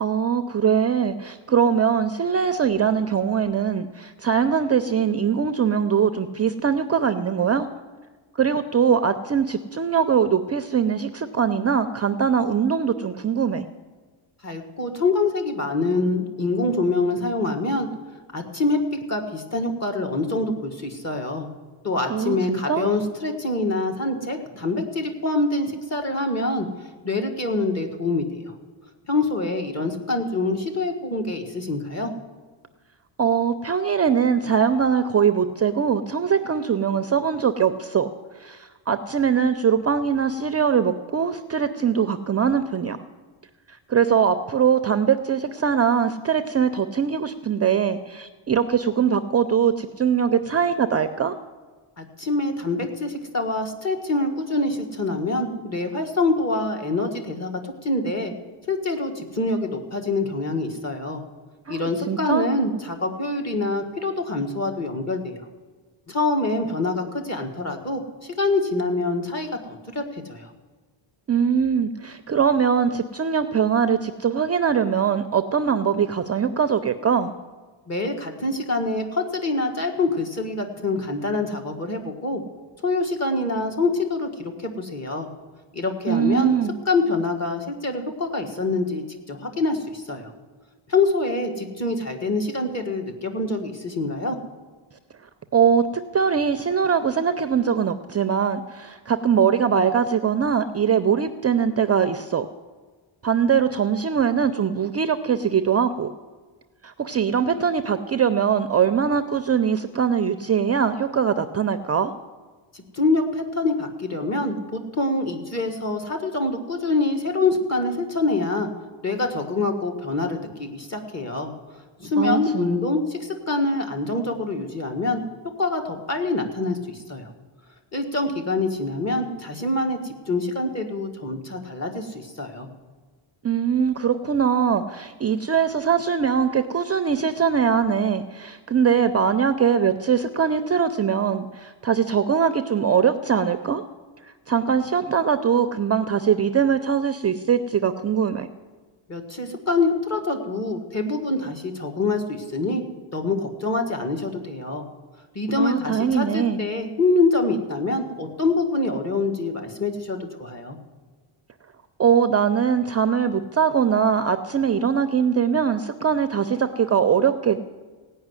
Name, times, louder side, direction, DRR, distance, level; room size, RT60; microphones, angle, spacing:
voice 1, 0.0-7.7 8.4-13.7 22.1-22.9 33.2-38.1 38.4-43.0 43.9-51.4 61.7-62.5 71.3-77.3 86.1-86.8 95.5-95.9 96.1-102.5 103.2-106.1 106.8-112.1 122.2-122.7 133.4-143.8 144.2-148.5 155.6-156.6 162.0-167.6, right 7 dB, 30° right, 10 dB, 0.5 m, -22 dB
voice 2, 14.4-17.9 18.3-21.5 21.8-26.7 27.0-28.5 29.1-32.1 52.0-58.3 58.7-61.2 61.7-65.4 66.1-70.5 77.9-82.4 82.8-85.3 85.7-86.6 86.9-90.3 90.9-94.4 112.7-118.7 119.0-125.2 125.6-127.3 127.9-132.7 149.1-152.8 153.1-154.9 155.4-160.8, left 2 dB, 30° left, 3 dB, 1.7 m, -25 dB
16.5 x 5.7 x 9.6 m, 1.4 s
cardioid pair, 135°, 49 cm